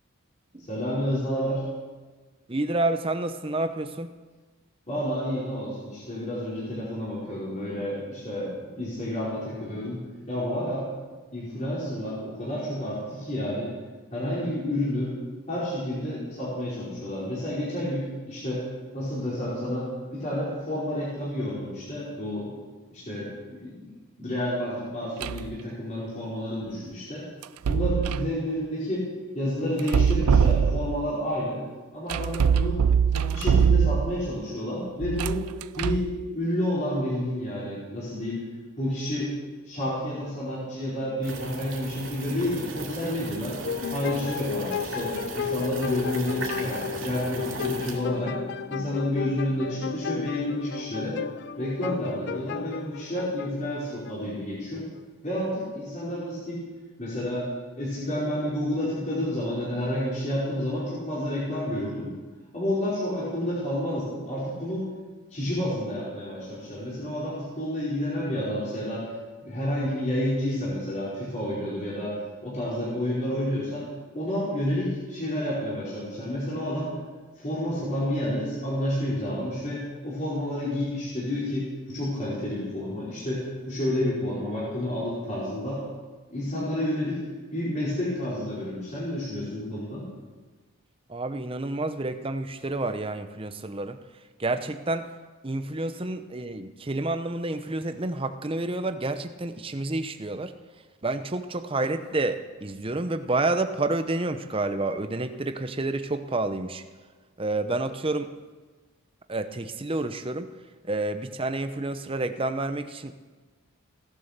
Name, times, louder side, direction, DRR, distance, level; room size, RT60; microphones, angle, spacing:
voice 1, 0.7-1.6 4.9-10.9 11.3-13.7 14.1-15.1 15.5-18.6 18.9-22.5 22.9-23.8 24.2-27.2 27.6-29.0 29.3-31.6 31.9-32.8 33.1-35.4 35.7-36.1 36.3-38.4 38.8-39.3 39.6-43.6 43.9-48.4 48.7-51.2 51.6-54.8 55.2-56.6 57.0-57.5 57.8-62.1 62.5-64.8 65.3-69.1 69.4-72.1 72.4-73.8 74.1-76.9 77.4-85.8 86.3-87.2 87.5-90.1, left 1 dB, 35° left, -9 dB, 4.9 m, -30 dB
voice 2, 2.5-4.1 91.1-94.0 94.4-95.1 95.4-100.5 101.0-106.8 107.4-108.3 109.3-110.5 110.8-113.1, right 2 dB, 25° right, 9 dB, 0.7 m, -29 dB
sound 1, 25.2-25.5 27.4-28.3 29.8-31.1 32.1-34.3 35.0-36.2, right 6 dB, 90° right, 0.4 m, -23 dB
Boiling Water, 41.2-48.0, right 3 dB, 65° right, 3.2 m, -38 dB
sound 2, 43.6-54.1, left 6 dB, 50° left, 0.4 m, -33 dB
17.0 x 11.5 x 6.7 m, 1.3 s
head